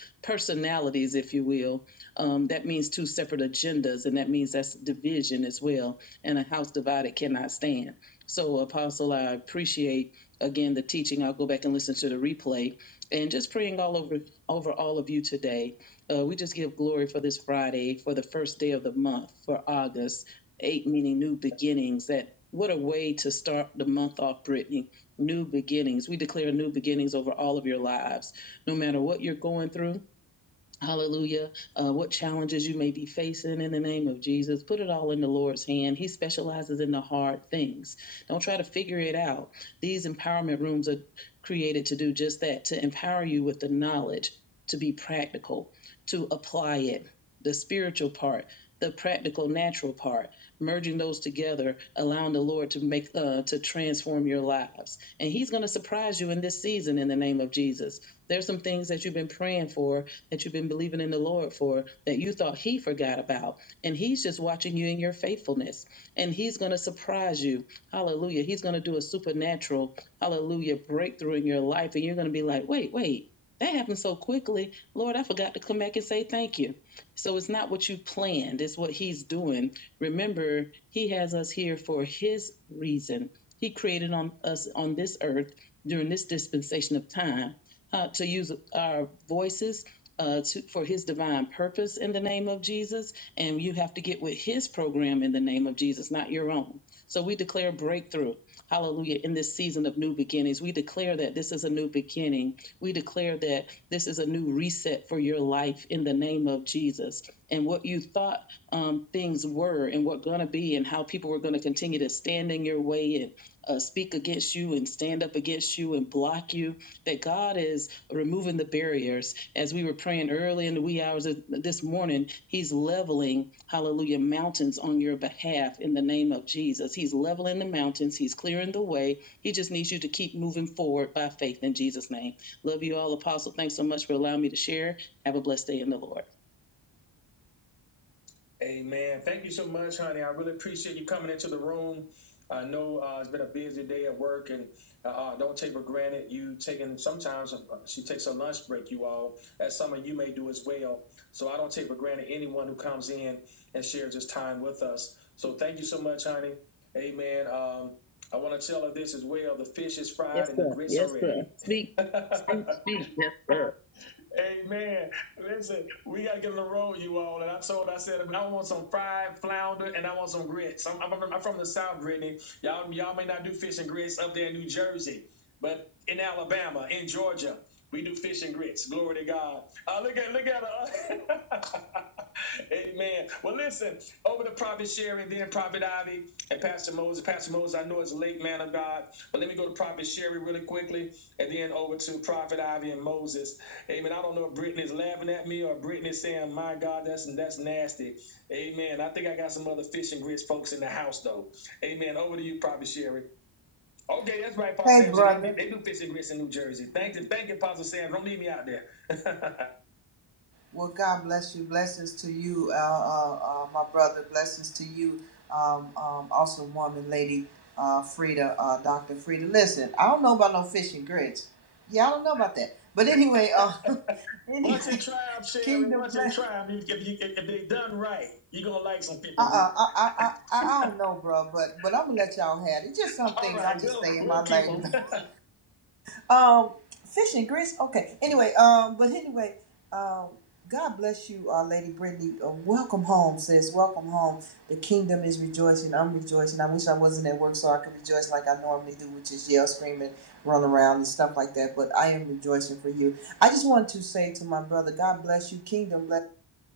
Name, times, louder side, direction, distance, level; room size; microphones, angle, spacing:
voice 1, 0.0-22.3 22.5-24.8 25.2-30.0 30.8-44.3 44.7-47.1 47.4-73.2 73.6-80.7 80.9-83.3 83.6-85.4 85.8-87.5 87.9-107.2 107.5-136.2 160.3-161.9 162.5-163.7, left 3 dB, 20° left, 1.2 m, -30 dB
voice 2, 138.6-144.7 145.0-151.0 151.3-155.1 155.4-156.6 156.9-157.9 158.3-161.4 162.0-163.1 164.0-175.2 175.6-177.6 177.9-186.2 186.5-203.3 204.1-209.7 222.4-222.5 223.1-223.7 224.6-229.7 230.8-230.9 231.8-231.9 233.0-235.2, left 4 dB, 55° left, 4.1 m, -32 dB
voice 3, 204.8-205.5 210.7-215.2 215.5-217.5 217.8-221.5 221.9-222.7 222.9-224.0 224.5-224.8 225.7-226.3 229.4-233.7 234.0-234.9 236.1-236.7 237.1-239.5 239.9-240.4 240.6-256.2, right 4 dB, 55° right, 2.6 m, -25 dB
13.0 x 7.1 x 6.4 m
cardioid pair, 80°, 47 cm